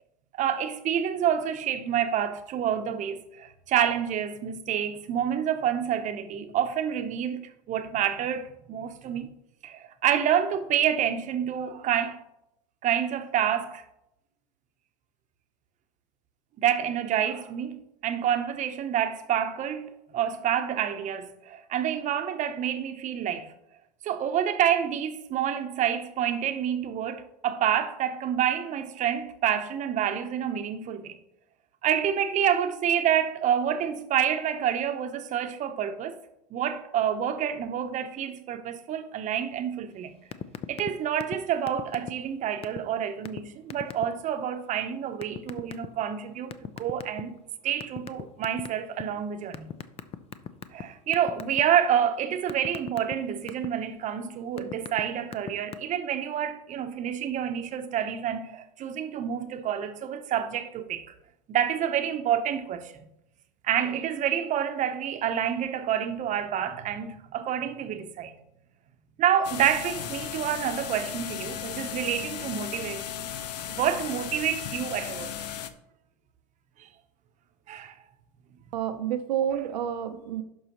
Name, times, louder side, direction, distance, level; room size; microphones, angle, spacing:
voice 1, 0.3-9.3 9.6-12.2 12.8-13.8 16.6-23.5 24.0-31.1 31.8-36.1 36.5-40.1 40.7-47.3 47.6-49.7 50.7-61.1 61.5-63.0 63.6-68.3 69.2-73.3 73.7-75.3 76.8-76.9 77.7-77.9, right 9 dB, 35° right, 0.9 m, -28 dB
phone keypad, 40.3-40.9 41.2-41.4 41.7-42.3 42.6-42.8 43.2-43.4 43.7-44.0 45.2-45.9 46.5-47.4 47.8-49.0 49.5-50.8 51.1-51.6 52.0-53.7 54.3-55.0 55.3-55.7, left 9 dB, 30° left, 0.5 m, -36 dB
sound 1, 69.4-75.7, left 9 dB, 75° left, 0.8 m, -36 dB
voice 2, 78.7-80.4, right 9 dB, 85° right, 0.8 m, -29 dB
11.5 x 5.5 x 3.0 m
hypercardioid pair, 110°, 21 cm